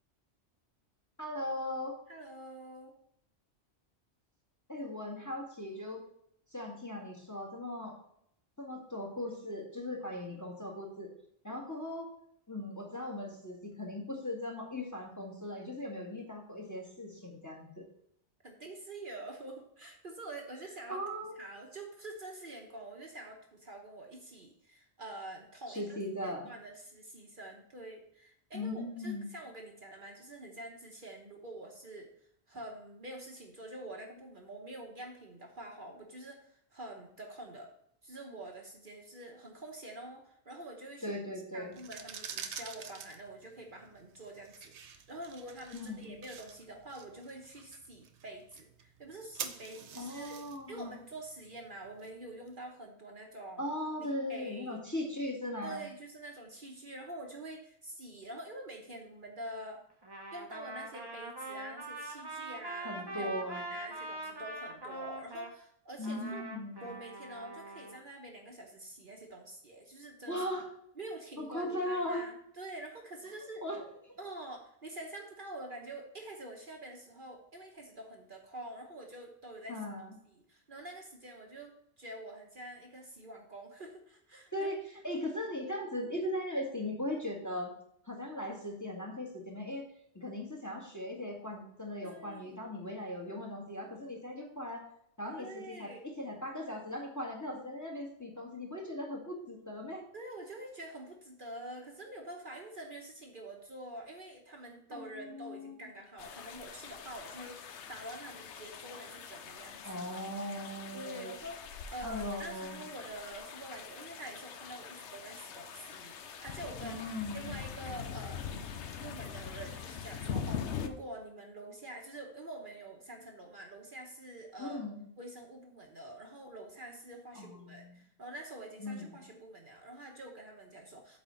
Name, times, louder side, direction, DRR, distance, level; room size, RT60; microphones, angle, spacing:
voice 1, 1.2-1.9 4.7-6.0 6.5-8.0 8.6-11.1 11.4-12.1 12.5-17.8 20.9-21.3 25.7-26.5 28.5-29.3 41.0-41.8 45.7-46.1 50.0-50.9 53.6-55.8 62.8-63.6 66.0-66.9 70.3-70.6 71.4-72.2 73.6-74.1 79.7-80.2 84.5-84.8 85.0-87.7 88.1-89.8 90.1-94.9 95.2-100.0 104.9-105.9 109.9-111.4 112.0-112.8 116.8-117.5 124.6-125.0 127.4-128.1 128.8-129.1, left 1 dB, 15° left, 0 dB, 1.9 m, -39 dB
voice 2, 2.1-2.9 11.5-11.6 18.4-21.0 21.4-26.0 26.2-32.1 32.5-37.7 38.0-41.2 41.5-50.4 50.7-53.7 54.0-54.8 55.6-59.8 60.3-66.4 66.8-70.4 71.0-73.6 74.2-79.8 80.3-84.7 92.0-92.6 95.4-96.0 100.1-109.8 110.9-117.0 117.3-118.6 119.0-124.8 125.2-131.2, right 1 dB, 50° right, 1 dB, 1.3 m, -46 dB
sound 1, 41.7-52.5, right 6 dB, 80° right, 1.1 m, -48 dB
Trumpet, 60.0-65.5 66.0-68.0, right 2 dB, 25° right, 1.1 m, -43 dB
sound 2, 106.2-120.9, left 7 dB, 90° left, 1.0 m, -43 dB
8.5 x 4.2 x 6.9 m, 0.69 s
omnidirectional pair, 1.1 m